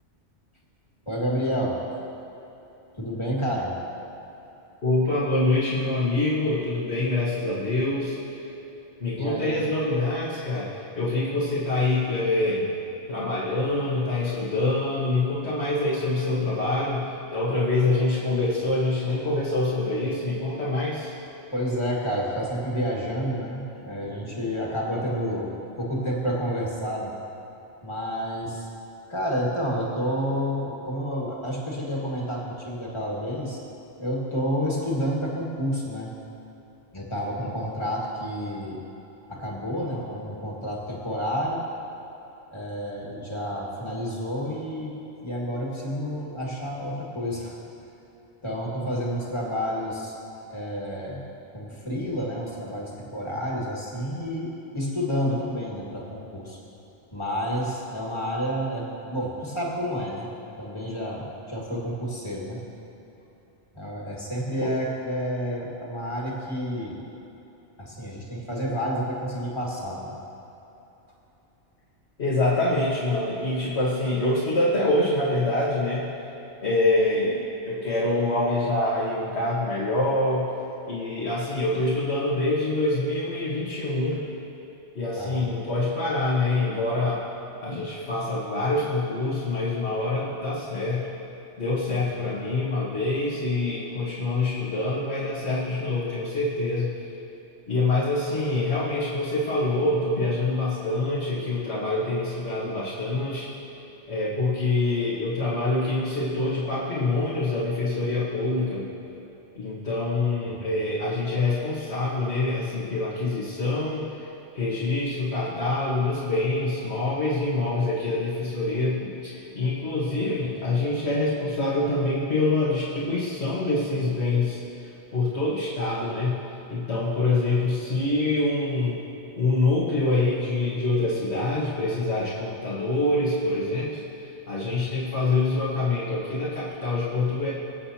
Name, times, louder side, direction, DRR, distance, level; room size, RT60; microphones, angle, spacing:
voice 1, 1.1-1.8 3.0-3.8 9.2-9.5 21.5-27.2 27.8-28.7 29.1-33.6 34.0-36.1 36.9-38.8 39.3-41.6 42.5-44.9 45.2-47.5 48.4-50.1 50.5-51.2 51.5-56.6 57.1-60.3 60.6-62.6 63.7-67.0 67.8-70.1 85.2-85.5 110.5-110.7, equal, 25° left, -4 dB, 1.9 m, -29 dB
voice 2, 4.8-8.2 9.0-12.7 13.1-21.1 64.6-64.8 72.2-76.1 76.6-80.5 80.9-84.2 85.0-87.2 87.6-91.1 91.6-96.9 97.7-103.5 104.1-108.9 109.6-114.1 114.5-126.4 126.7-129.1 129.4-134.0 134.5-137.5, left 2 dB, 65° left, -8 dB, 1.8 m, -25 dB
23.0 x 7.8 x 2.9 m, 3.0 s
omnidirectional pair, 1.2 m